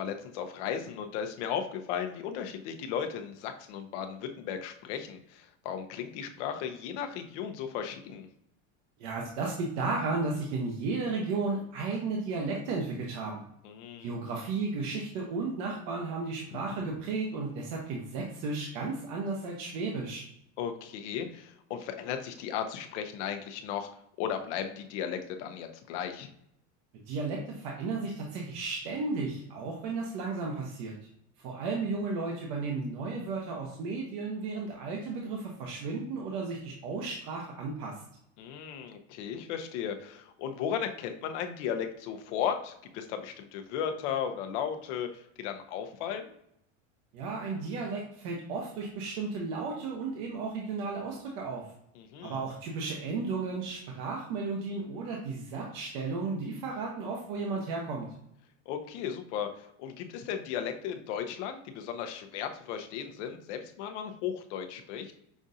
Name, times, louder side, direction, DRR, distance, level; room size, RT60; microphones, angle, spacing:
voice 1, 0.0-8.3 13.6-14.2 16.5-16.9 20.6-23.9 24.2-26.3 38.4-46.3 52.0-52.5 58.7-65.1, left 8 dB, 70° left, 6 dB, 0.7 m, -36 dB
voice 2, 9.0-13.4 14.0-20.2 27.1-30.9 31.4-38.0 47.1-51.7 52.2-58.1, right 4 dB, 55° right, -1 dB, 0.9 m, -34 dB
6.0 x 2.4 x 2.6 m, 0.74 s
supercardioid pair, 150°, 36 cm